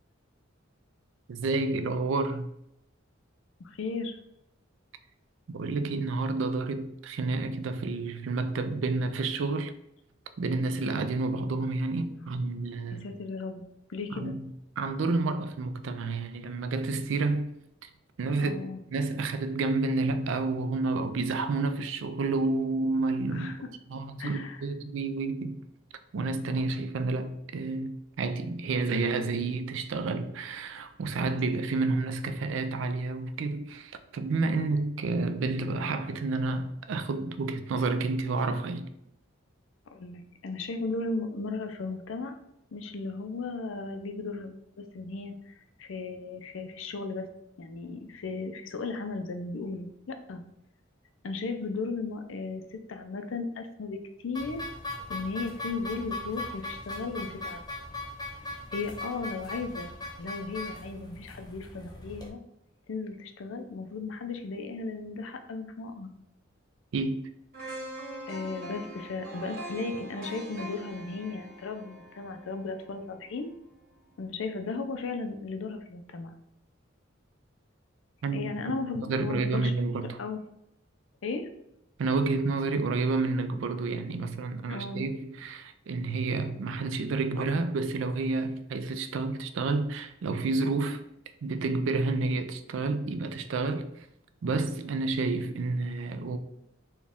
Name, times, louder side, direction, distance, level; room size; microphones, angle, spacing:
voice 1, 1.3-2.5 5.5-9.7 10.4-13.1 14.1-17.5 17.8-17.9 18.2-18.6 18.9-23.6 23.9-25.6 26.1-38.9 66.9-67.3 78.2-78.4 79.0-80.2 82.0-91.0 91.4-93.9 94.4-96.4, right 3 dB, 70° right, 0.4 m, -30 dB
voice 2, 3.6-4.2 12.9-13.6 13.9-14.3 18.4-18.8 23.3-23.6 24.2-24.7 39.9-42.4 42.7-45.5 45.8-47.3 47.6-50.4 51.2-54.0 54.2-54.6 55.1-57.6 58.7-59.9 60.2-62.4 62.9-66.2 68.3-73.5 74.2-76.3 78.3-79.7 80.0-80.4 81.2-81.5 84.7-85.1, left 3 dB, 75° left, 0.5 m, -36 dB
sound 1, 54.3-62.3, left 2 dB, 20° left, 0.5 m, -39 dB
sound 2, 67.5-73.6 73.9-74.1, right 1 dB, 45° right, 1.3 m, -43 dB
4.2 x 2.3 x 3.5 m
head